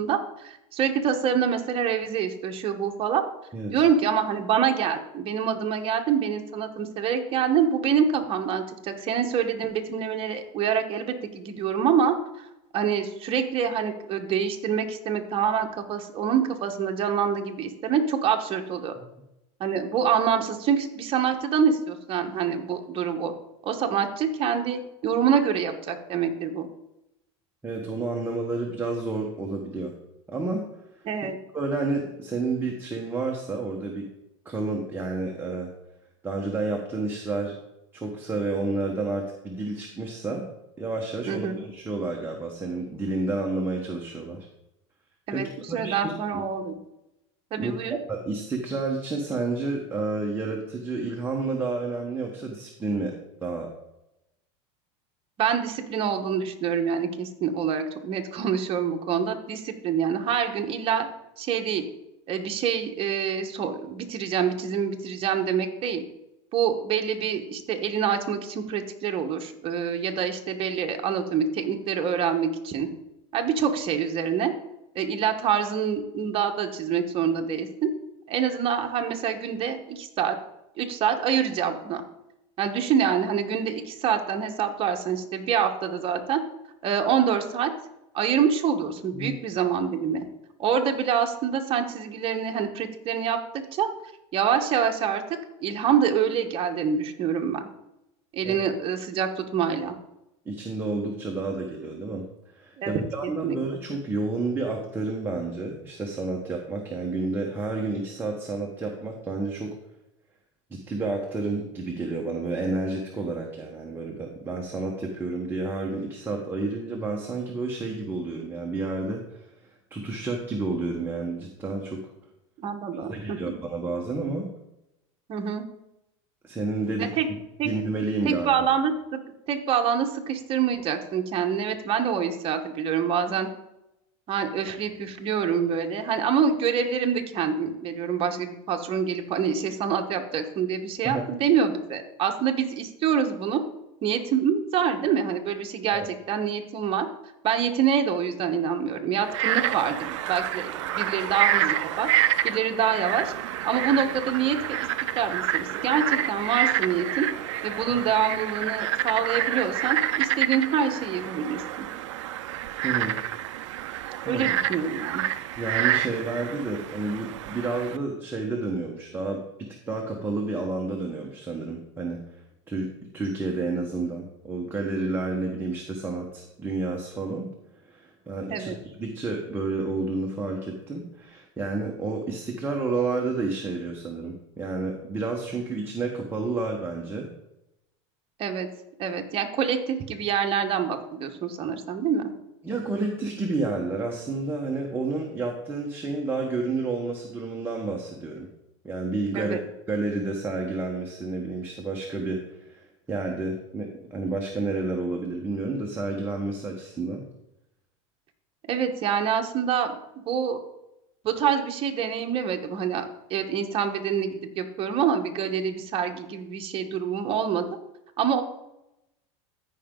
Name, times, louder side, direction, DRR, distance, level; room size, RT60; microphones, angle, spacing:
voice 1, 0.0-3.2 3.7-12.4 12.7-18.9 19.6-23.3 23.6-26.7 31.1-31.4 41.3-41.6 45.3-46.8 47.5-48.0 55.4-61.1 61.4-61.9 62.3-66.0 66.5-72.9 73.3-74.5 74.9-77.9 78.3-80.4 80.8-82.0 82.6-86.4 86.8-87.7 88.1-90.2 90.6-93.4 93.7-93.9 94.3-95.2 95.6-97.6 98.3-99.9 102.8-103.6 122.6-123.4 125.3-125.6 127.0-127.3 127.6-127.7 128.2-129.2 129.5-133.5 134.3-143.6 144.0-147.1 147.4-152.1 152.4-153.3 153.6-154.8 155.1-157.3 157.6-161.9 164.3-165.2 178.5-178.8 188.4-188.7 189.0-192.3 199.3-199.6 208.7-210.6 211.2-213.0 213.3-217.7 218.2-218.4, right 8 dB, 35° right, 4 dB, 1.2 m, -26 dB
voice 2, 27.6-29.9 30.3-30.7 30.9-31.0 31.5-34.1 34.4-35.7 36.2-37.6 37.9-40.5 40.8-44.5 45.3-46.1 47.6-53.7 89.1-89.4 98.4-98.6 100.4-109.8 110.7-119.5 119.9-122.1 123.1-124.5 126.4-127.1 127.6-128.7 141.0-141.3 145.9-146.1 157.9-158.0 162.8-163.2 164.2-164.5 165.5-172.2 172.7-187.3 192.6-198.5 198.8-199.6 199.9-207.2, right 3 dB, 15° right, 0 dB, 1.2 m, -30 dB
Frog, 149.2-168.0, right 14 dB, 90° right, 0.4 m, -28 dB
14.0 x 5.1 x 3.8 m, 0.88 s
supercardioid pair, 125°, 15 cm